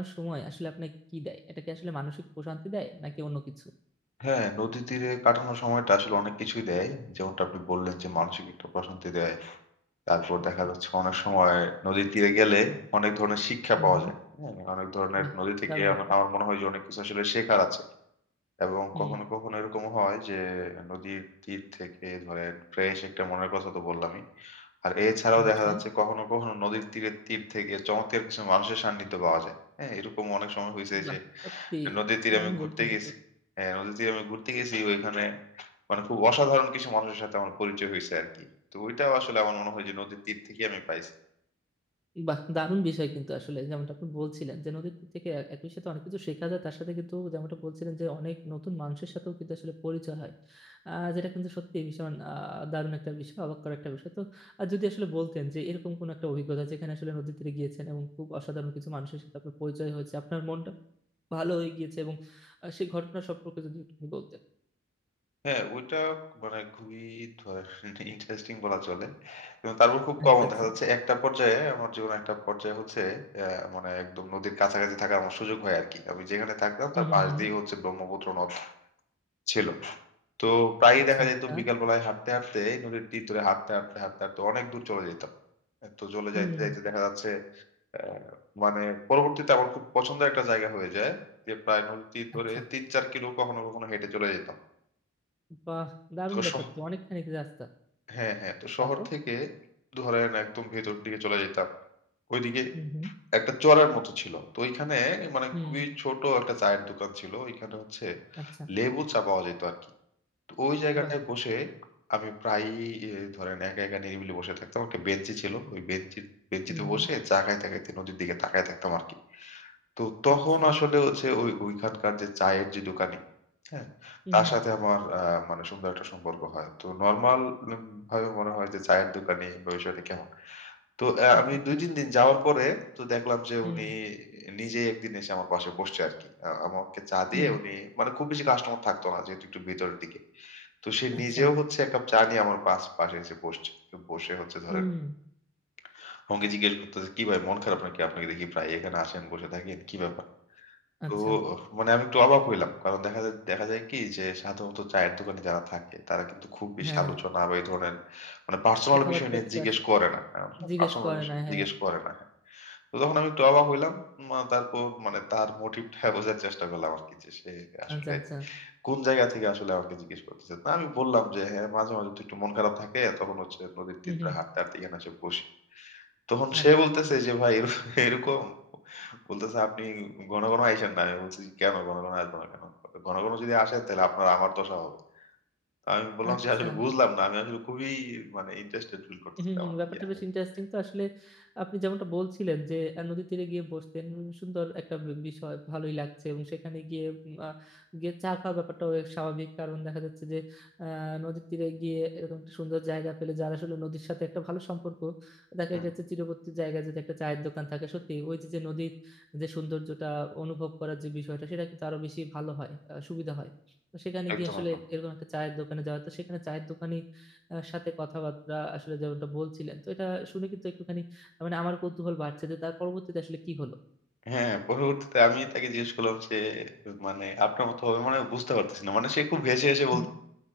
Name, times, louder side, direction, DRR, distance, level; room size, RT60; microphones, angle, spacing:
voice 1, 0.0-1.4 1.7-3.4 13.8-14.1 15.2-15.3 15.7-16.0 18.9-19.2 25.4-25.8 30.9-31.2 31.7-32.0 32.3-33.0 42.2-44.9 45.2-59.2 59.6-60.7 61.3-64.2 70.2-70.3 77.0-77.5 81.2-81.6 86.3-86.8 95.7-97.7 98.8-99.1 102.7-103.1 105.5-105.9 108.4-108.7 111.0-111.1 116.7-117.1 120.3-120.7 124.3-124.6 131.3-131.4 131.7-131.8 133.6-133.9 137.3-137.6 141.1-141.5 144.7-145.1 151.0-151.4 156.8-157.2 159.1-159.2 159.6-159.7 160.6-161.7 167.9-168.5 174.0-174.4 176.5-176.9 186.2-186.8 189.4-213.5 213.9-223.8 229.9-230.1, equal, ahead, 4 dB, 0.3 m, -35 dB
voice 2, 4.2-9.6 10.1-14.1 14.4-17.8 18.6-29.5 29.8-33.1 33.6-38.3 38.7-41.1 65.4-66.2 66.4-78.7 79.5-80.0 80.4-85.1 86.0-87.4 87.9-88.2 88.6-89.7 89.9-91.2 91.5-94.4 96.3-96.6 98.1-99.5 99.9-101.7 102.3-102.7 103.0-109.7 110.6-111.7 112.1-116.0 116.5-119.0 119.4-119.7 120.0-123.2 123.7-136.1 136.4-140.0 140.4-143.6 143.9-144.8 145.9-150.1 151.1-155.8 156.1-156.3 156.5-160.5 160.8-161.2 161.5-162.2 162.5-167.0 167.3-170.2 170.6-173.9 174.2-175.4 175.8-178.5 178.9-182.7 183.0-185.0 185.9-189.2 189.6-189.7 214.3-214.6 224.3-230.1, left 3 dB, 35° left, 10 dB, 0.7 m, -28 dB
7.9 x 4.7 x 6.1 m, 0.70 s
head